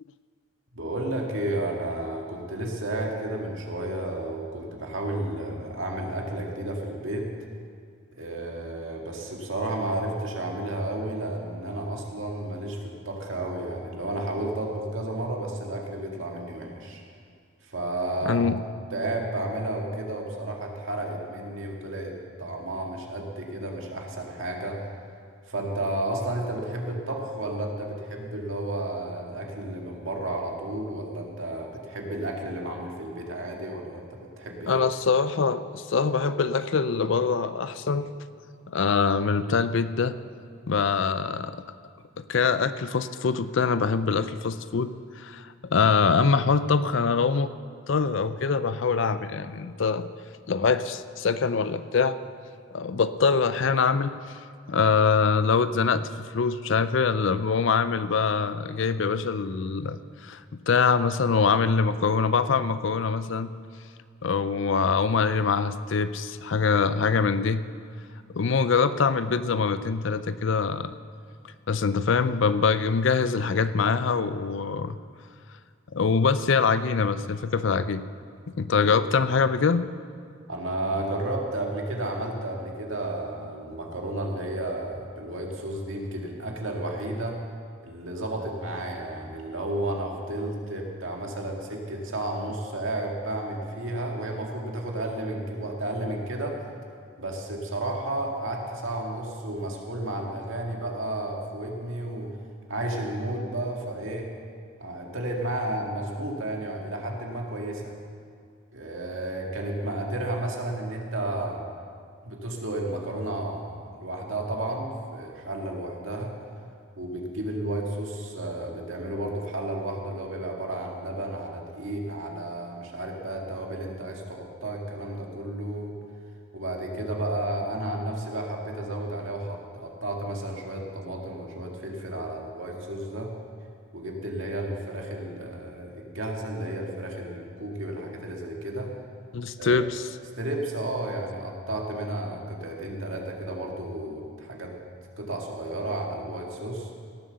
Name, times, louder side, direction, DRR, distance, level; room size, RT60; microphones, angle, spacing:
voice 1, 0.7-7.3 8.2-17.0 17.6-18.4 18.9-24.9 25.5-34.8 78.8-78.9 80.5-87.4 87.8-96.6 97.2-102.3 102.7-104.3 104.8-108.0 108.7-111.7 112.2-116.3 117.0-125.9 126.5-133.3 133.9-138.9 139.6-139.8 140.4-144.8 145.2-146.9, right 1 dB, 70° right, 0 dB, 2.0 m, -32 dB
voice 2, 18.3-18.6 34.7-38.1 38.7-40.2 40.7-41.6 42.2-47.5 47.9-50.1 50.5-52.2 52.7-54.4 54.7-60.4 60.7-63.5 64.2-67.6 68.3-70.9 71.7-75.0 75.9-78.0 78.5-79.9 139.3-140.1, left 5 dB, 60° left, 13 dB, 0.5 m, -24 dB
17.5 x 7.5 x 6.9 m, 2.2 s
head